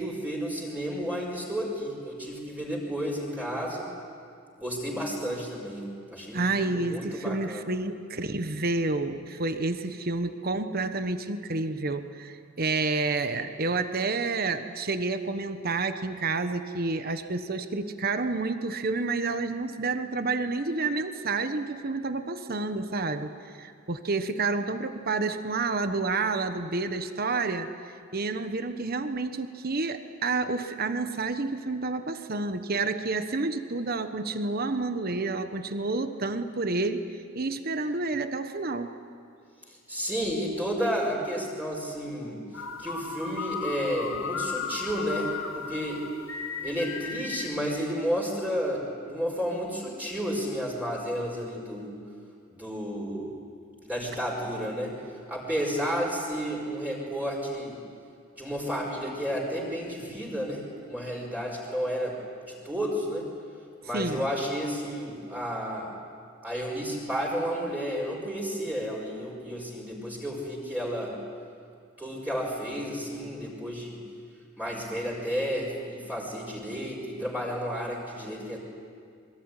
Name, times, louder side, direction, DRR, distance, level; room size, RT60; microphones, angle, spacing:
voice 1, 0.0-3.9 4.6-7.7 39.7-42.4 42.8-45.3 45.5-46.1 46.6-52.0 52.5-53.3 53.8-55.0 55.3-57.8 58.4-62.2 62.4-63.3 63.8-65.9 66.4-71.2 72.0-74.0 74.6-78.6, equal, 10° right, -3 dB, 5.3 m, -32 dB
voice 2, 6.3-23.3 23.6-27.7 28.1-37.0 37.3-38.9 63.9-64.3, right 3 dB, 50° right, 9 dB, 1.2 m, -29 dB
sound 1, 42.5-47.5, left 5 dB, 85° left, 2.1 m, -35 dB
26.5 x 22.5 x 9.8 m, 2.2 s
head